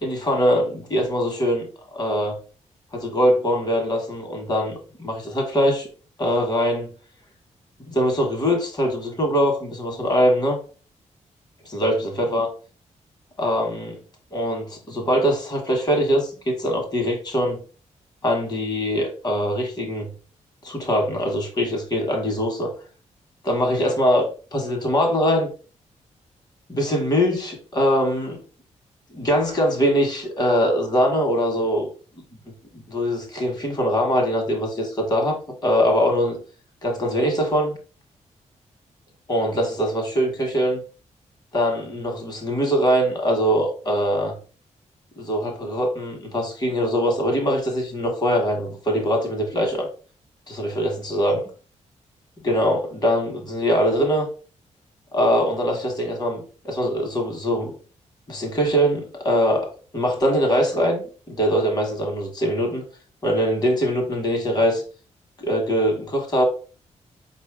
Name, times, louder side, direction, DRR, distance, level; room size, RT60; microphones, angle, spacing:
voice 1, 0.0-1.7 1.9-2.4 2.9-5.9 6.2-6.9 7.9-10.6 11.6-12.5 13.4-14.0 14.3-17.6 18.2-20.1 20.6-22.7 23.4-25.5 26.7-28.4 29.1-31.9 32.7-36.4 36.8-37.8 39.3-40.8 41.5-44.3 45.2-49.9 50.5-51.4 52.4-54.3 55.1-57.7 58.3-59.7 59.9-62.8 63.2-64.8 65.4-66.4, equal, 30° left, 1 dB, 1.4 m, -22 dB
5.0 x 2.7 x 3.7 m, 0.37 s
wide cardioid pair, 135°, 13 cm